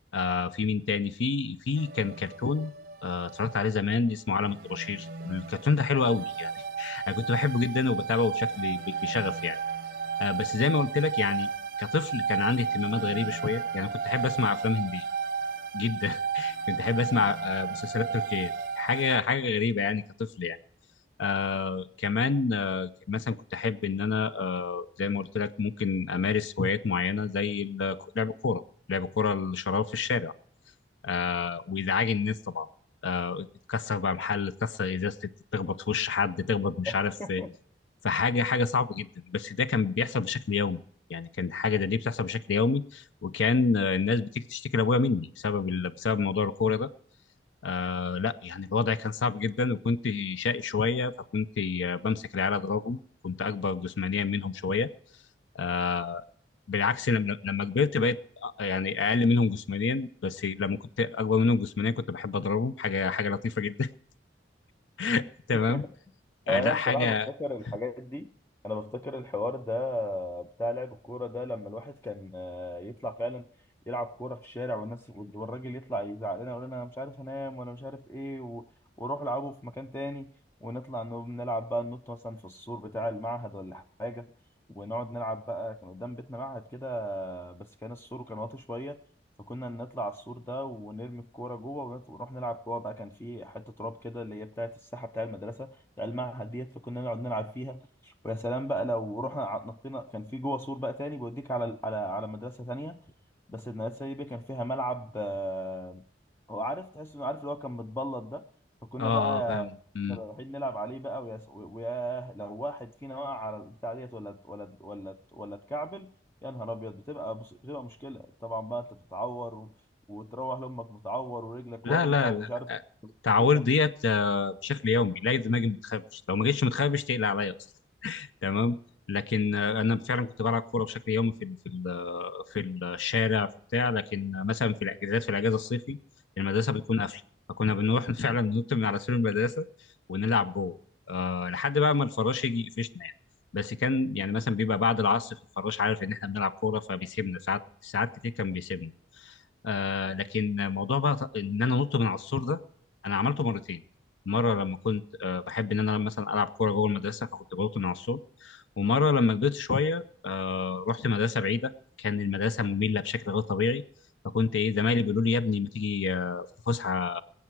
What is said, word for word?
آه في مين تاني، في في كان كرتون آه اتفرجت عليه زمان اسمه عالم الطباشير. الكرتون ده حلو قوي يعني. انا كنت بحبه جدا وبتابعه بشكل بشغف يعني. آه بس زي ما قلت لك يعني، كطفل كان عندي اهتمامات غريبه شويه يعني. كنت احب اسمع افلام هنديه جدا. كنت احب اسمع آه مسلسلات تركيه، حاجه حاجه غريبه يعني كطفل يعني. آه كمان آه مثلا كنت احب ان انا آه زي ما قلت لك ممكن امارس هوايات معينه زي ال- لعب الكوره، لعب الكوره الشراب في الشارع. آه وازعاج الناس طبعا. آه تكسر بقى محل، تكسر ازازه، تخبط في وش حد، تخبط مش عارف في في حاجه حاجه صعبه جدا. بس ده كان بيحصل بشكل يومي يعني. كان حاجه ده دي بتحصل بشكل يومي. وكان آه، الناس بتيجي تشتكي لابويا مني بسبب ال- بسبب موضوع الكوره ده. آه لا يعني الوضع كان صعب جدا، وكنت شقي شويه، فكنت آه، بمسك العيال اضربهم. كنت اكبر جسمانيا منهم شويه. آه بالعكس لما لما كبرت بقيت يعني اقل منهم جسمانيا. بس لما كنت اكبر منهم جسمانيا كنت بحب اضربهم، حاجه حاجه لطيفه جدا. تمام. آه انا لا بصراحه حاجه. بفتكر الحاجات دي. انا بفتكر الحوار ده بتاع لعب الكوره ده لما الواحد كان آه، يطلع فعلا يلعب كوره في الشارع، والناس والراجل يطلع يزعق لنا يقول لنا انا مش عارف انام وانا مش عارف ايه و... وروح العبوا في مكان تاني. ونطلع نو- نلعب بقى، ننط مثلا في السور بتاع المعهد ولا حاجه، ونقعد نلعب بقى. كان قدام بيتنا معهد كده، بس كان السور كان واطي شويه، فكنا نطلع على السور ده ونرمي الكوره جوه ونروح نلعب جوه بقى. كان في حته تراب كده اللي هي بتاعه الساحه بتاع المدرسه بتاع المعهد ديت، فكنا نقعد نلعب فيها. ويا سلام بقى لو رحنا ع- نطينا، كان في جوه سور بقى تاني بيوديك على على على مدرسة تانية. بس المدرسة دي كان فيها ملعب، آه، هو عارف تحس انه عارف اللي هو كان متبلط ده. اه فكنا اه بقى فاهم. كنا مم. رايحين نلعب عليه بقى. ويا ويا لو واحد فينا وقع على البتاع ديت ولا ولا ولا ولا اتكعبل، يا نهار ابيض، بتبقى بص- بتبقى مشكلة طبعا بقى. انت تتعور و- وتروح لامك متعور ورجلك لا ورمة لا ومش لا. عارف التعوير ايه. ديت آه، بشكل يومي لازم اجي متخربش. لو ما جيتش متخربش تقلق عليا اصلا. تمام. لكن آه، انا فعلا كنت بلعب كوره بشكل يومي في ال- في ال- في الشارع في بتاع. لكن آه، مثلا في الاجازات، في الاجازه الصيفي المدرسه بتكون قافله، فكنا بنروح فعلا ننط من على سور المدرسه ونلعب جوه أه لحد بقى ما الفراش يجي يقفشنا يعني. بس كان يعني مثلا بيبقى بعد العصر، الفراش عارف ان احنا بنلعب كوره فبيسيبنا ساعات، ساعات كتير كان بيسيبنا. آه لكن موضوع بقى ط- ان انا نط من على السور ده انا عملته مرتين. مره لما كنت آه بحب ان انا مثلا العب كوره جوه المدرسه فكنت بنط من على السور. ومره لما كبرت شويه آه رحت مدرسه بعيده، كان المدرسه ممله بشكل غير طبيعي. فكنت ايه، زمايلي بيقولوا لي يا ابني ما تيجي آه في الفسحه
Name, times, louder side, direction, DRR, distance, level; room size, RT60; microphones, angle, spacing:
voice 1, 0.1-2.7 3.0-9.6 10.2-11.5 11.8-15.1 15.7-18.5 18.8-20.6 21.2-28.6 28.9-30.3 31.0-32.7 33.0-37.4 38.0-40.8 41.1-46.9 47.6-53.0 53.2-54.9 55.5-56.2 56.7-63.9 65.0-65.8 66.5-67.3 109.0-109.7 110.0-110.2 121.8-122.8 123.2-127.5 128.0-128.8 129.1-136.0 136.4-137.2 137.6-139.7 140.1-140.8 141.1-143.1 143.5-148.9 149.2-149.3 149.6-152.6 153.0-153.8 154.3-161.7 162.0-163.8 164.2-167.2, left 5 dB, 90° left, 15 dB, 0.5 m, -28 dB
sound 1, 1.8-3.9 4.4-19.2, right 6 dB, 50° right, 0.6 m, -33 dB
voice 2, 36.9-37.5 65.7-65.9 66.5-68.3 68.6-73.5 73.9-78.6 79.0-80.3 80.6-84.3 84.7-89.0 89.5-103.0 103.5-106.0 106.5-108.4 108.9-109.7 110.1-116.1 116.4-119.7 120.1-122.7 123.0-123.4, equal, 15° left, 7 dB, 0.5 m, -35 dB
20.5 x 8.5 x 4.7 m, 0.62 s
head